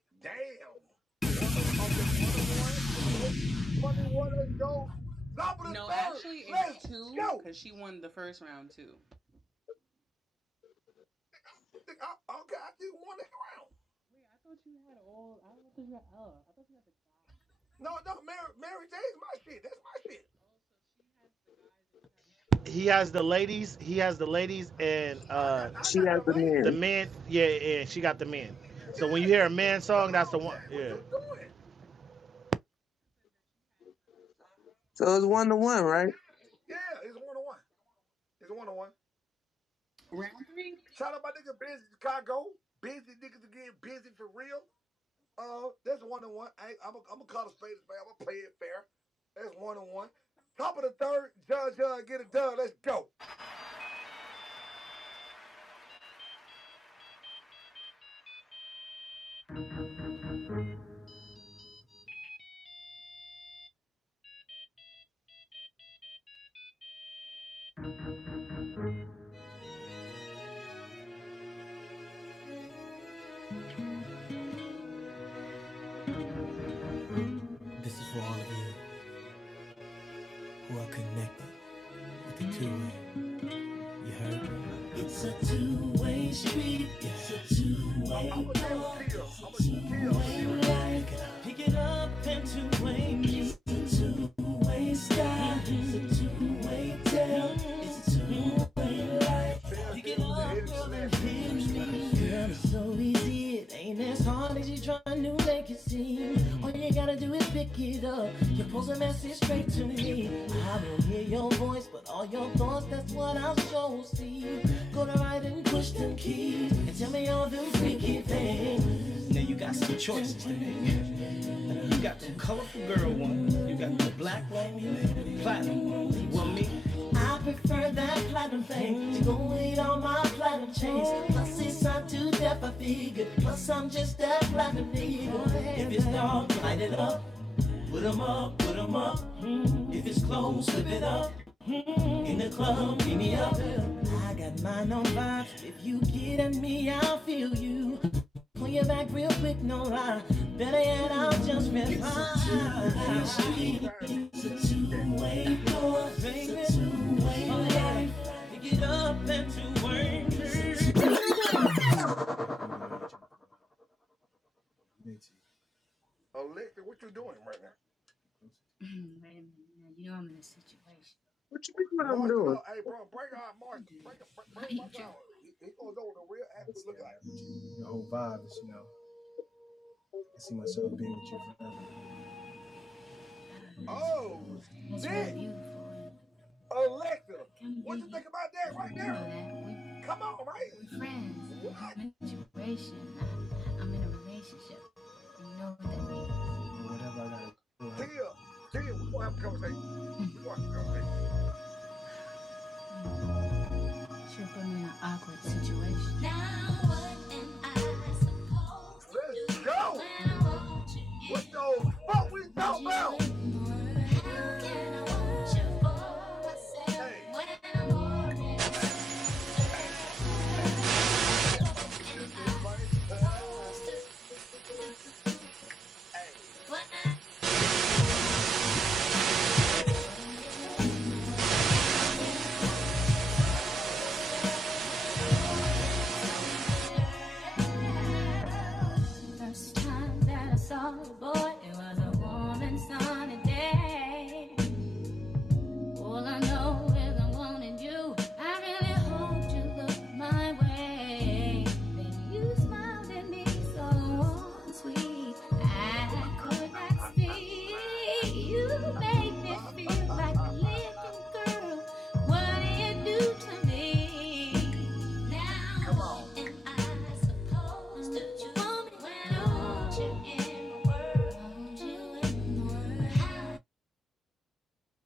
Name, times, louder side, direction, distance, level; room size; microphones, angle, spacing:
voice 1, 0.2-0.8 1.3-3.3 3.8-4.9 5.4-6.2 6.5-6.7 7.2-7.4 12.0-13.6 17.8-20.2 25.4-26.6 29.0-31.5 36.7-37.6 38.4-38.9 41.0-42.5 42.8-44.6 45.4-48.8 49.4-50.1 50.6-53.0 75.4-75.6 88.3-89.6 89.9-90.6 99.7-101.1 152.4-154.1 154.5-154.6 154.9-155.0 166.3-167.7 172.0-174.1 174.6-177.1 183.9-185.4 186.7-187.4 187.8-189.3 190.0-190.7 191.5-191.9 198.0-198.3 198.7-199.7 200.4-201.0 209.1-210.1 211.3-213.2 217.0-217.3 218.7-218.9 219.7-219.9 220.6-220.7 221.3-221.9 222.1-223.7 226.1-226.5 256.4-257.4 257.7-258.3 259.5-261.1 265.8-266.2, right 1 dB, 5° right, 1.2 m, -39 dB
voice 2, 1.2-4.9 5.2-5.4 11.4-11.6 25.4-25.5 25.8-25.9 28.8-28.9 34.4-34.5 36.1-36.2 53.4-63.7 64.2-148.2 148.5-163.2 165.0-165.2 168.8-171.1 173.7-174.1 174.5-175.1 176.9-179.9 180.2-184.1 184.5-186.2 187.6-188.2 188.8-190.4 190.8-197.5 197.8-212.3 212.7-225.0 225.2-225.7 226.5-227.2 227.6-273.6, left 2 dB, 20° left, 0.7 m, -32 dB
voice 3, 5.6-9.1 14.1-16.8 20.5-20.6 21.2-21.3 40.0-40.8, right 3 dB, 25° right, 1.1 m, -46 dB
voice 4, 22.5-25.8 26.6-31.0 32.0-32.2 32.5-32.6, right 6 dB, 45° right, 0.3 m, -29 dB
voice 5, 25.8-26.8 28.9-29.0 35.0-36.1 171.8-172.6 180.1-180.2 180.6-180.9, left 8 dB, 65° left, 0.3 m, -26 dB
sound 1, 218.6-236.9, right 7 dB, 70° right, 0.7 m, -33 dB
2.7 x 2.6 x 2.9 m
cardioid pair, 90°, 0 cm